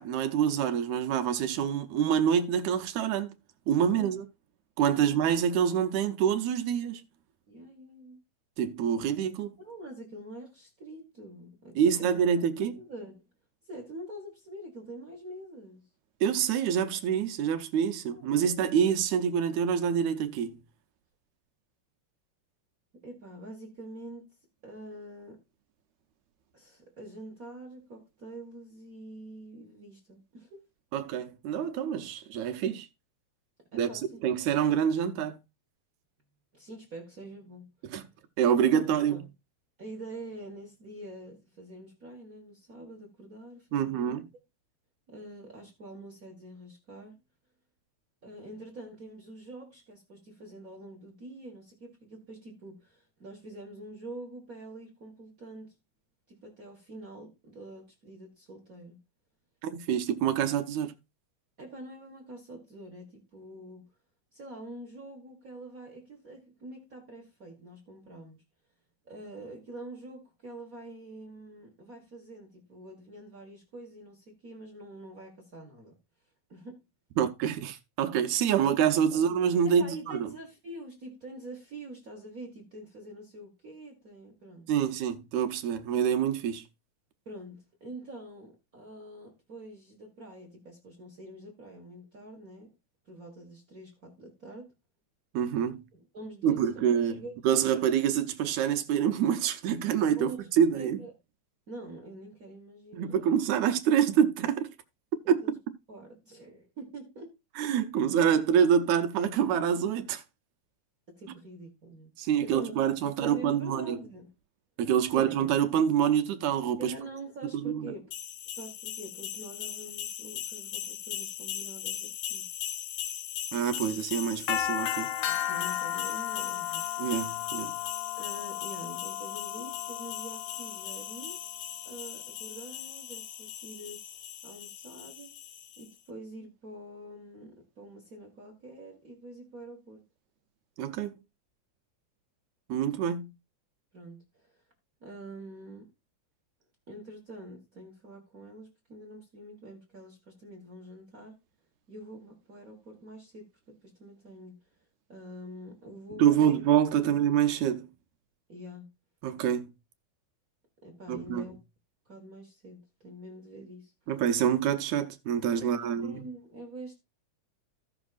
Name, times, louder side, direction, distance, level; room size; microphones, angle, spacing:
voice 1, 0.0-3.3 3.7-4.2 4.8-7.0 8.6-9.6 11.8-12.7 16.2-20.6 30.9-32.9 33.7-33.9 34.2-35.4 37.8-38.0 38.4-39.2 43.7-44.3 59.6-60.9 77.2-80.3 84.7-86.6 95.3-95.8 96.4-101.0 102.9-104.7 105.3-105.6 107.6-110.2 112.2-114.0 114.8-116.9 117.5-117.9 123.5-125.1 127.0-127.8 140.8-141.2 142.7-143.3 156.2-157.9 159.2-159.7 161.1-161.5 164.1-166.2, right 8 dB, 80° right, 2.0 m, -26 dB
voice 2, 7.5-8.2 9.6-12.3 12.8-13.3 13.6-15.8 18.1-18.7 23.0-24.3 24.6-25.4 26.5-30.6 33.7-34.2 36.5-37.7 38.8-39.2 39.8-44.2 45.1-47.2 48.2-55.7 56.3-59.0 61.6-63.9 64.3-68.4 69.0-75.9 76.5-76.8 79.1-79.2 79.6-84.7 87.2-92.7 93.0-94.7 95.9-97.3 100.2-100.5 100.7-101.1 101.7-103.3 105.4-105.5 105.9-107.3 111.1-112.1 112.4-114.3 115.1-115.5 116.8-118.1 118.5-122.4 125.3-126.8 128.2-131.4 131.8-134.0 134.4-135.3 135.8-140.0 143.9-144.6 145.0-145.9 146.9-151.4 151.9-154.6 155.1-156.5 157.0-157.1 158.5-158.9 160.8-161.6 162.0-163.9 165.6-166.9, right 1 dB, 40° right, 1.4 m, -45 dB
sound 1, 118.1-135.8, left 11 dB, 75° left, 1.6 m, -36 dB
16.0 x 6.1 x 2.4 m
omnidirectional pair, 3.3 m